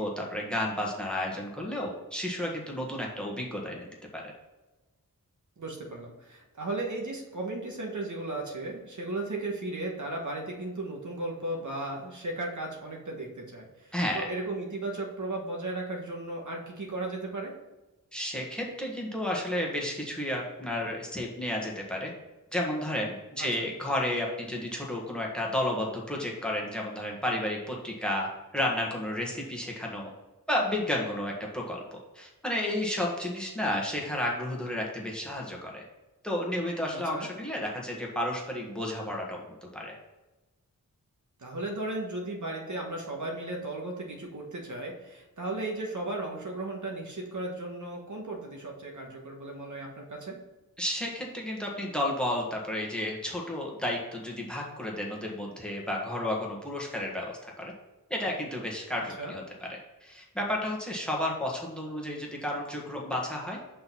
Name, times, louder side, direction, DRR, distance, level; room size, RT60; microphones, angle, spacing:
voice 1, 0.0-4.2 13.9-14.3 18.1-22.1 22.5-28.3 28.5-30.1 30.5-35.8 36.2-40.0 50.8-57.7 58.1-59.4 59.7-63.6, left 1 dB, 5° left, -1 dB, 1.6 m, -32 dB
voice 2, 5.6-17.5 23.4-23.7 36.9-37.3 41.4-50.4 59.2-59.3, right 2 dB, 60° right, 0 dB, 1.4 m, -35 dB
5.5 x 4.3 x 5.9 m, 1.1 s
wide cardioid pair, 70°, 34 cm